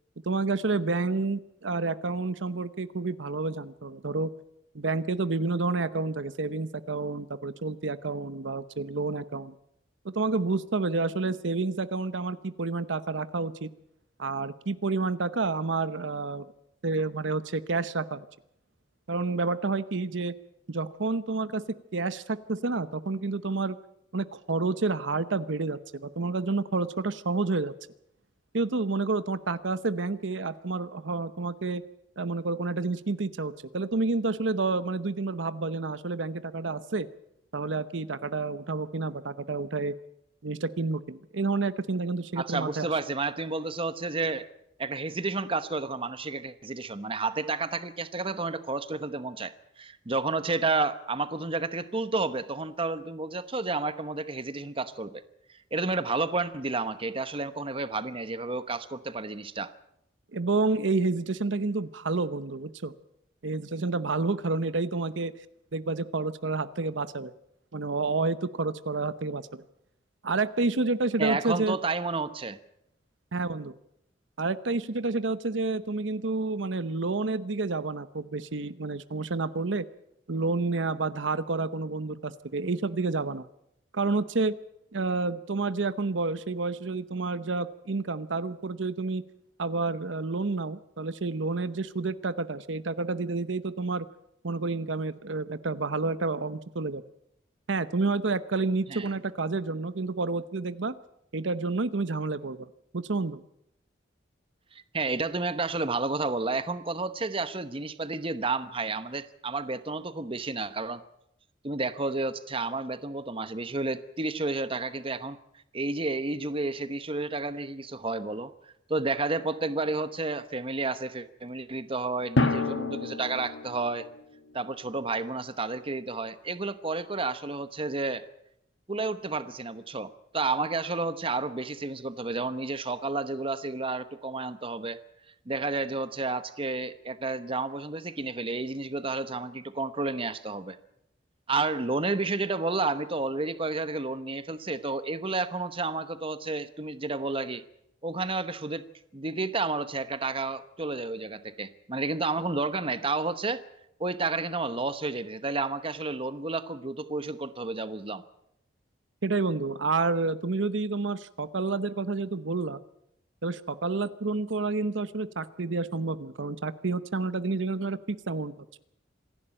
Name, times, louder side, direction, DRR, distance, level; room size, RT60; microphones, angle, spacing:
voice 1, 0.3-4.3 4.7-9.5 10.0-13.7 14.2-16.5 16.8-18.3 19.1-20.3 20.7-21.6 21.9-23.8 24.1-27.7 28.5-31.8 32.2-37.1 37.5-39.9 40.4-42.9 60.3-62.9 63.4-65.3 65.7-67.3 67.7-69.6 70.2-71.8 73.3-73.7 74.4-79.8 80.3-83.5 83.9-84.5 84.9-89.2 89.6-94.1 94.4-97.0 97.7-100.9 101.3-102.7 102.9-103.4 159.2-162.8 163.4-168.5, right 3 dB, 85° right, 14 dB, 0.9 m, -29 dB
voice 2, 42.4-44.5 44.8-55.2 55.5-59.7 71.2-72.6 98.9-99.2 104.7-111.0 111.6-115.4 115.7-124.1 124.5-128.2 128.9-135.0 135.5-140.8 141.5-147.6 148.0-148.9 149.1-153.6 154.0-158.2, right 3 dB, 30° right, 12 dB, 0.9 m, -31 dB
Drum, 122.4-124.7, left 3 dB, 75° left, 1.4 m, -29 dB
26.5 x 11.5 x 8.8 m, 0.77 s
head